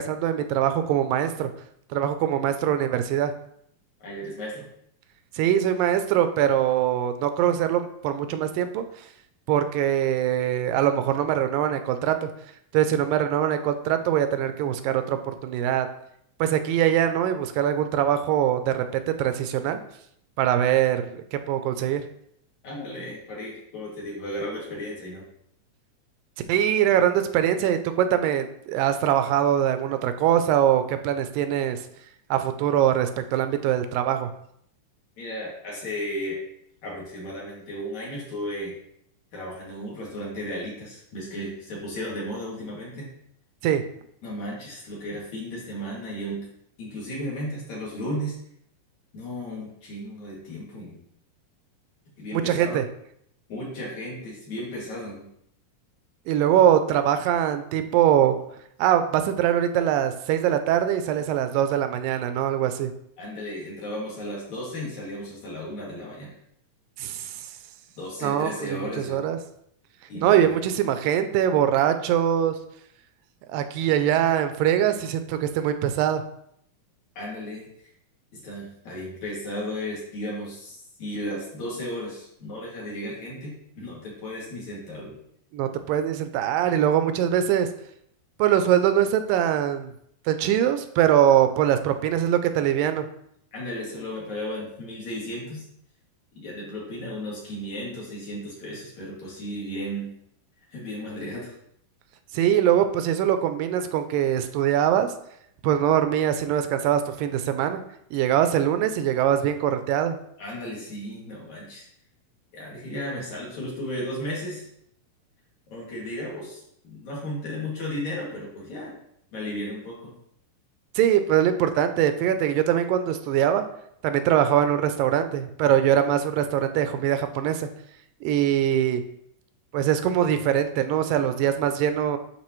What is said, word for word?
Empezando en mi trabajo como maestro. Trabajo como maestro de universidad. Ahí eres maestro. Sí, soy maestro, pero no creo serlo por mucho más tiempo porque a lo mejor no me renuevan el contrato. Entonces, si no me renuevan el contrato, voy a tener que buscar otra oportunidad, pues aquí y allá, ¿no? Y buscar algún trabajo de repente transicional para ver qué puedo conseguir. Ándale, para ir, como te digo, agarrando experiencia, ¿no? Sí, ir agarrando experiencia y tú cuéntame, ¿has trabajado de alguna otra cosa o qué planes tienes a futuro respecto al ámbito del trabajo? Mira, hace aproximadamente un año estuve trabajando en un restaurante de alitas. ¿Ves que se pusieron de moda últimamente? Sí. No manches, lo que era fin de semana y aun- inclusivemente hasta los lunes. No, un chingo de tiempo y, y bien Mucha pesado. gente. Mucha gente, es bien pesado. Y luego trabajan tipo, ah, vas a entrar ahorita a las seis de la tarde y sales a las dos de la mañana, ¿no? Algo así. Ándale, entrábamos a las doce y salíamos hasta la una de la mañana. Doce No, pues trece son muchas horas horas. y No, y hay no. muchísima gente, borrachos, aquí y allá en fregas y siento que esté muy pesado. Ándale, está, está bien pesado, es, digamos, si a las doce horas no deja de llegar gente, no te puedes ni sentar. No te puedes ni sentar y luego muchas veces, pues los sueldos no están tan, tan chidos, pero pues las propinas es lo que te aliviano. Ándale, solo me pagaban mil seiscientos y ya de propina unos quinientos seiscientos pesos, pero pues sí, bien, bien madreado. Sí, y luego pues si eso lo combinas con que estudiabas, pues no dormías y no descansabas tu fin de semana y llegabas el lunes y llegabas bien correteado. Ándale, sí, no manches. Ya dije, ya me salgo, solo estuve dos meses, aunque digamos, no junté mucho dinero, pero pues ya, me alivié un poco. Sí, pues es lo importante. Fíjate que yo también cuando estudiaba, también trabajaba en un restaurante, pero yo era más un restaurante de comida japonesa. Y pues es como diferente, ¿no? O sea, los días más llenos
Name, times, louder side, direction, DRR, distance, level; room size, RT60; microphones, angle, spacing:
voice 1, 0.0-1.5 1.9-3.3 5.4-8.9 9.5-12.3 12.7-15.9 16.4-19.8 20.4-22.0 26.5-31.8 32.3-34.3 43.6-43.8 52.3-52.8 56.3-58.4 58.8-62.9 67.0-67.5 68.2-69.4 70.2-72.5 73.5-76.2 85.5-87.7 88.4-89.9 90.3-93.1 102.3-105.1 105.6-107.8 108.1-110.2 121.0-123.7 124.0-127.7 128.2-129.0 129.7-132.2, right 10 dB, 85° right, 9 dB, 2.3 m, -22 dB
voice 2, 4.0-4.7 22.6-25.3 35.2-36.4 36.8-38.7 39.3-43.1 44.2-46.5 46.8-48.4 49.1-51.0 52.2-52.8 53.5-55.3 63.2-66.3 68.0-69.2 70.1-70.5 77.2-77.7 78.3-85.2 93.5-95.6 96.4-100.1 100.7-101.5 110.4-111.8 112.5-114.7 115.7-118.9 119.3-120.1, equal, 60° left, -5 dB, 3.6 m, -34 dB
10.5 x 4.5 x 3.1 m, 0.72 s
omnidirectional pair, 3.9 m